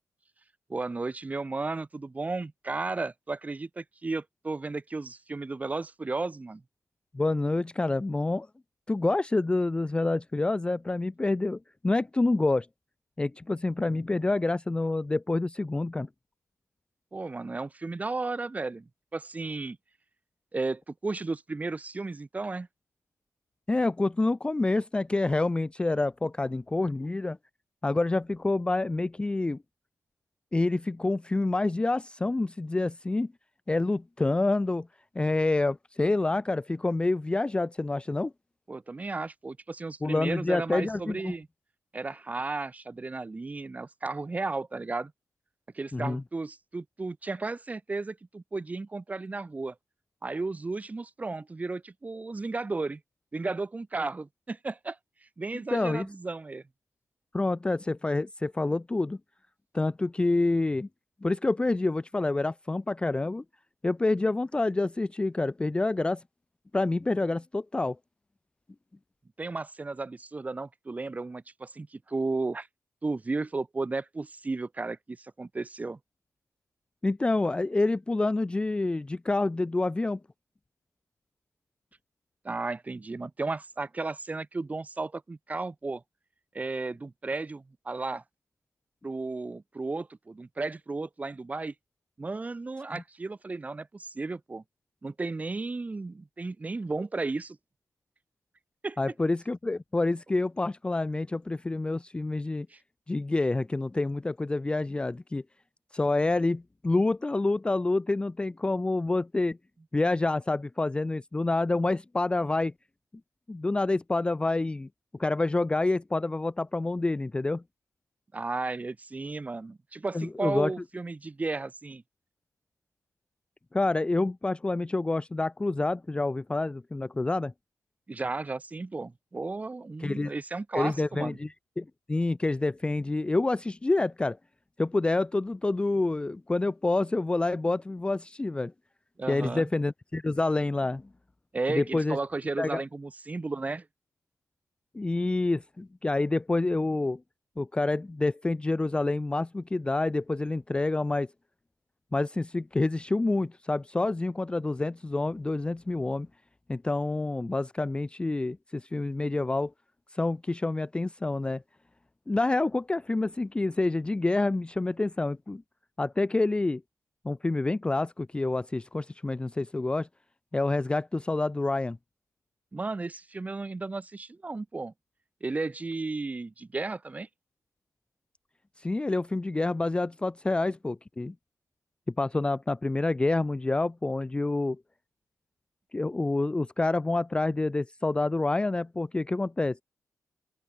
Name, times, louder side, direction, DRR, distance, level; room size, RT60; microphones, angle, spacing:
voice 1, 0.7-6.6 17.1-19.8 20.5-22.7 38.7-41.5 41.9-45.1 45.7-49.7 50.2-53.0 53.3-55.0 55.4-56.6 69.4-72.7 73.0-76.0 82.4-86.0 86.5-88.2 89.0-91.7 92.2-94.6 95.0-97.6 98.8-99.0 102.7-102.8 118.3-122.0 128.1-131.4 139.2-139.7 141.5-143.9 172.7-174.9 175.4-177.3, right 3 dB, 25° right, 2.5 m, -34 dB
voice 2, 7.1-8.5 8.9-12.7 13.2-16.1 23.7-27.4 27.8-29.6 30.5-33.3 33.7-34.9 35.2-38.3 40.0-41.3 45.9-46.2 55.7-56.1 57.3-59.2 59.7-60.9 61.2-63.4 63.8-66.2 66.7-68.0 77.0-80.2 92.9-93.0 99.0-102.7 103.1-105.4 105.9-109.6 109.9-112.7 113.5-114.9 115.2-117.6 120.1-120.7 123.7-127.5 130.0-130.3 130.7-131.5 131.8-134.4 134.8-138.7 139.3-141.0 141.7-142.2 142.6-142.8 144.9-147.2 147.6-151.3 152.1-156.3 156.7-159.7 160.1-161.6 162.3-165.6 166.0-166.8 167.2-170.1 170.5-172.0 178.8-181.3 182.2-184.8 185.9-189.8, left 2 dB, 15° left, 0.6 m, -27 dB
open air
wide cardioid pair, 140°, 6 cm